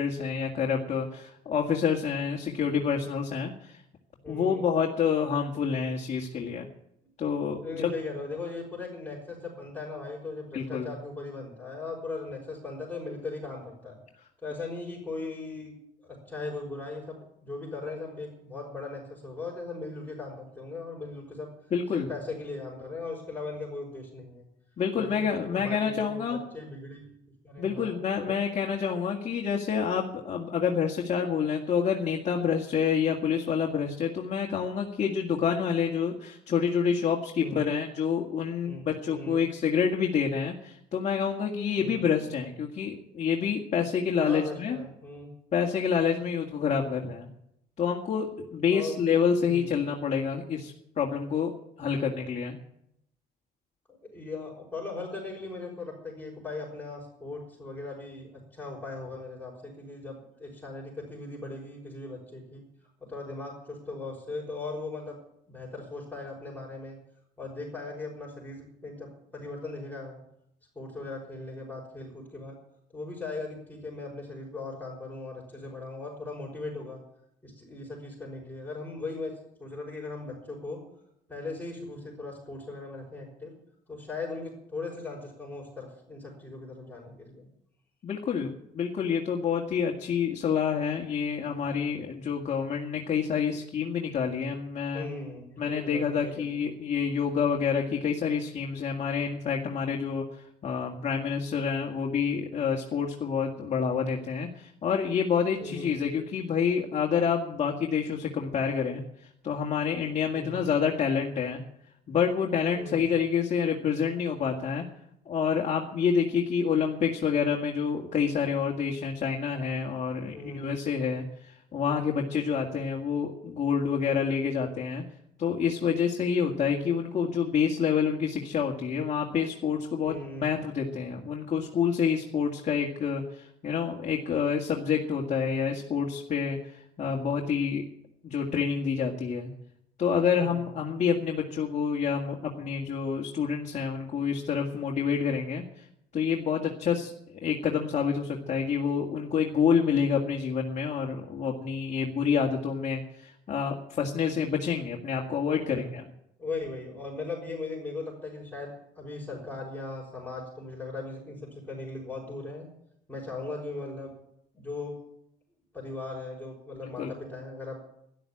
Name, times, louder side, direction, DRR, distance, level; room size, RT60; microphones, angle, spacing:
voice 1, 0.0-3.8 4.3-6.7 7.2-7.9 10.5-10.9 21.7-22.1 24.8-26.4 27.6-44.8 45.5-47.3 47.8-51.5 51.8-52.6 88.0-95.1 95.6-111.6 112.1-114.8 115.3-125.0 125.4-137.8 138.2-139.5 140.0-145.9 146.1-156.0 167.0-167.1, left 7 dB, 45° left, 0 dB, 2.0 m, -28 dB
voice 2, 4.2-4.8 7.6-14.0 14.4-15.7 16.0-21.5 21.9-24.5 24.9-27.2 27.4-28.3 37.4-37.8 38.6-39.5 41.8-42.1 44.1-45.3 48.7-49.1 49.4-49.8 54.1-60.1 60.4-62.6 63.1-65.2 65.5-67.0 67.4-70.2 70.8-72.5 72.9-77.0 77.4-79.3 79.6-80.8 81.3-83.5 83.9-87.5 94.9-96.6 105.6-106.1 110.3-110.7 112.7-113.1 120.3-120.8 130.0-130.5 140.3-140.7 155.6-155.9 156.4-158.7 158.9-162.7 163.1-164.1 164.5-164.9 165.7-167.8, left 3 dB, 10° left, -5 dB, 5.6 m, -38 dB
12.5 x 11.5 x 8.6 m, 0.76 s
cardioid pair, 110°, 17 cm